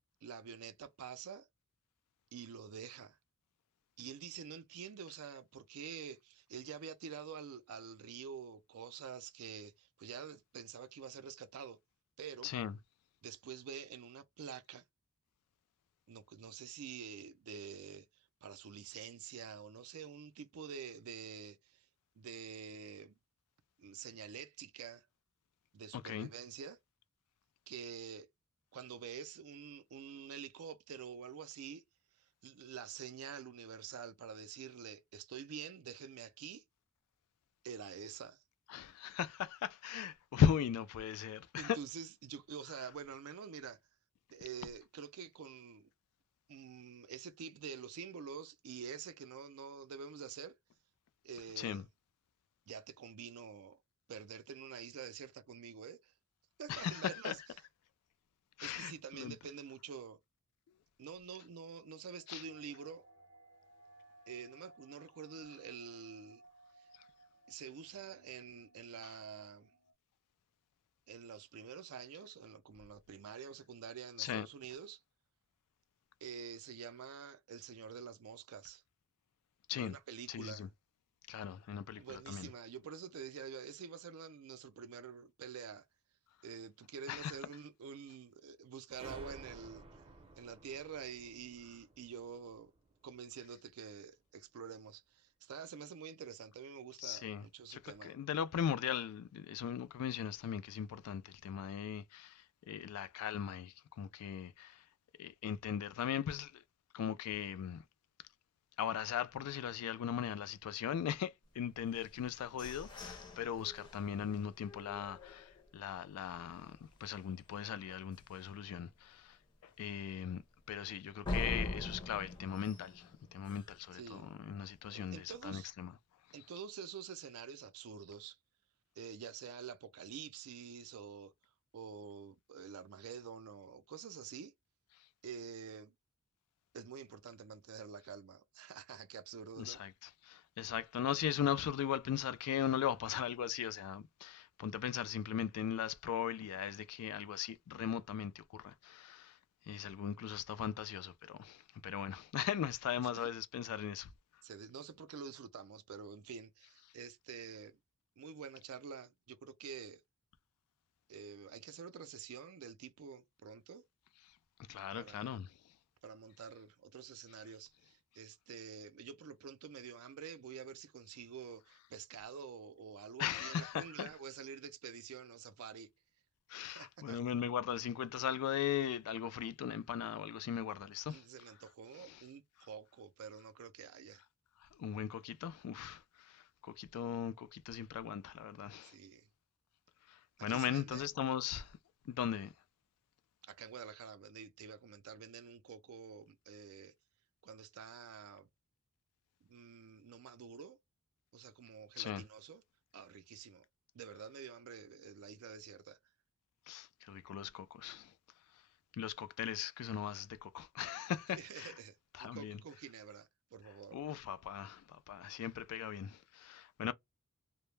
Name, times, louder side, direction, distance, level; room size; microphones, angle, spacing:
voice 1, 0.2-1.5 2.3-3.2 4.0-11.8 12.2-12.5 13.2-14.8 16.1-21.9 22.2-23.2 23.8-25.1 25.7-26.8 27.7-28.3 28.7-31.8 32.4-36.6 37.6-38.4 41.6-43.8 44.3-45.9 46.5-50.6 51.2-51.9 52.7-53.8 54.1-56.1 56.6-57.5 58.6-60.2 61.0-63.1 64.3-66.4 67.5-69.7 71.1-75.0 76.2-78.8 79.8-80.7 82.0-85.8 86.4-89.8 90.4-92.7 93.0-98.2 123.9-124.3 124.9-125.7 126.3-128.4 129.0-131.3 131.7-134.5 135.2-135.9 136.7-139.8 153.0-153.3 154.4-157.8 158.2-160.0 161.1-163.8 164.9-165.3 166.0-175.9 176.6-177.2 181.1-184.2 188.8-189.3 190.4-191.1 193.4-196.9 197.4-198.5 199.4-200.8 201.3-202.6 202.9-203.6 203.9-206.0 211.3-214.0, right 7 dB, 75° right, 0.4 m, -48 dB
voice 2, 12.4-12.7 26.0-26.3 38.7-41.8 51.6-51.8 56.7-57.3 58.6-59.3 62.3-62.4 74.2-74.5 79.7-80.0 80.3-80.7 81.3-82.5 87.1-87.3 97.0-97.4 97.7-102.3 102.7-104.7 105.2-106.6 106.9-107.8 108.8-115.5 115.7-119.2 119.8-120.4 120.7-123.1 123.3-125.9 139.6-139.9 140.3-149.3 149.7-151.6 151.8-154.1 164.7-165.5 173.2-174.1 176.5-181.2 184.8-186.0 186.8-188.9 190.4-191.7 192.1-192.5 202.0-202.2 206.7-208.1 209.0-211.7 212.2-212.6 213.9-214.8 215.1-216.9, left 9 dB, 80° left, 0.3 m, -38 dB
sound 1, 61.5-69.9, right 2 dB, 65° left, 0.8 m, -62 dB
sound 2, 88.9-93.4, right 2 dB, 25° right, 0.5 m, -55 dB
sound 3, 112.0-115.9 116.3-116.4 116.8-117.2 117.6-117.7 118.2-118.3 121.2-123.9, left 1 dB, 20° left, 0.5 m, -43 dB
2.2 x 2.0 x 3.1 m
head